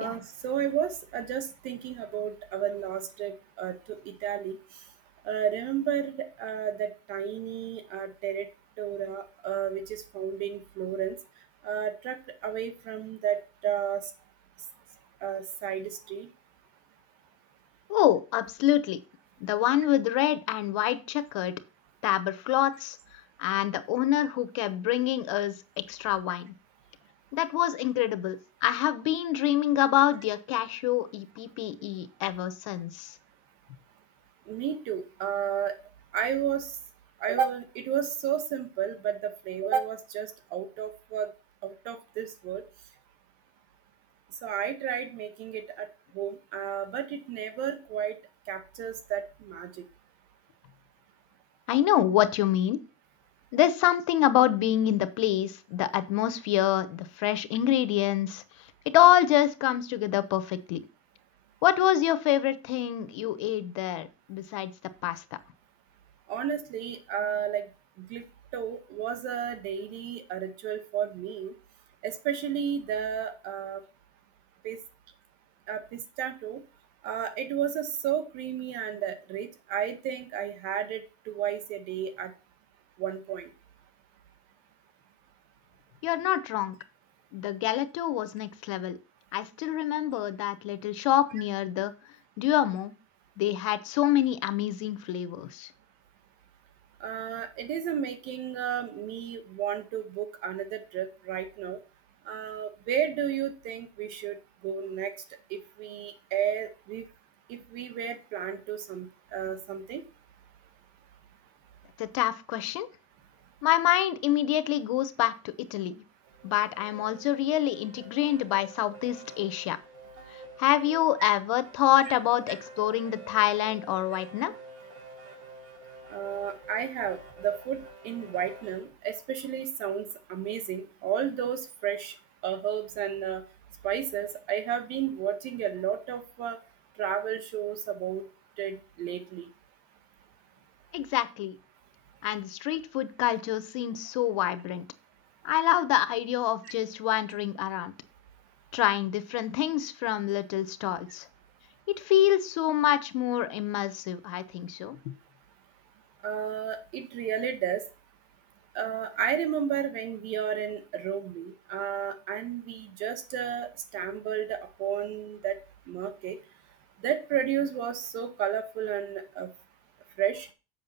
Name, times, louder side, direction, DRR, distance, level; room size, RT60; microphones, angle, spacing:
voice 1, 0.0-4.6 5.2-8.5 8.8-11.2 11.6-12.2 12.4-14.0 15.2-16.3 34.5-35.8 36.1-36.8 37.2-41.3 41.6-42.6 44.4-45.9 46.1-48.1 48.5-49.7 66.3-67.6 68.0-68.3 68.5-71.5 72.0-73.8 74.6-74.8 75.7-76.6 77.0-82.3 83.0-83.5 97.0-101.8 102.3-104.4 104.6-105.1 105.5-107.0 107.5-110.0 121.2-121.3 122.0-122.1 126.1-127.8 128.0-132.1 132.4-133.4 133.8-136.6 137.0-138.2 138.6-139.5 156.2-157.8 158.7-165.6 165.9-166.4 167.0-169.5 170.2-170.5, right 9 dB, 65° right, 9 dB, 1.8 m, -32 dB
voice 2, 17.9-19.0 19.4-21.6 22.0-23.0 23.4-25.6 25.9-26.5 27.3-33.1 51.7-52.8 53.5-58.4 58.9-60.8 61.6-64.7 65.0-65.2 86.0-86.8 87.3-89.0 89.3-91.9 92.4-92.9 93.4-95.7 112.0-112.9 113.6-116.0 116.4-119.8 120.6-124.5 140.9-141.6 142.2-144.9 145.4-147.9 148.7-151.3 151.9-155.1, left 13 dB, 80° left, 13 dB, 1.0 m, -26 dB
sound 1, 116.3-128.9, right 2 dB, 85° right, 4.3 m, -48 dB
7.5 x 5.8 x 5.6 m, 0.31 s
supercardioid pair, 110°, 16 cm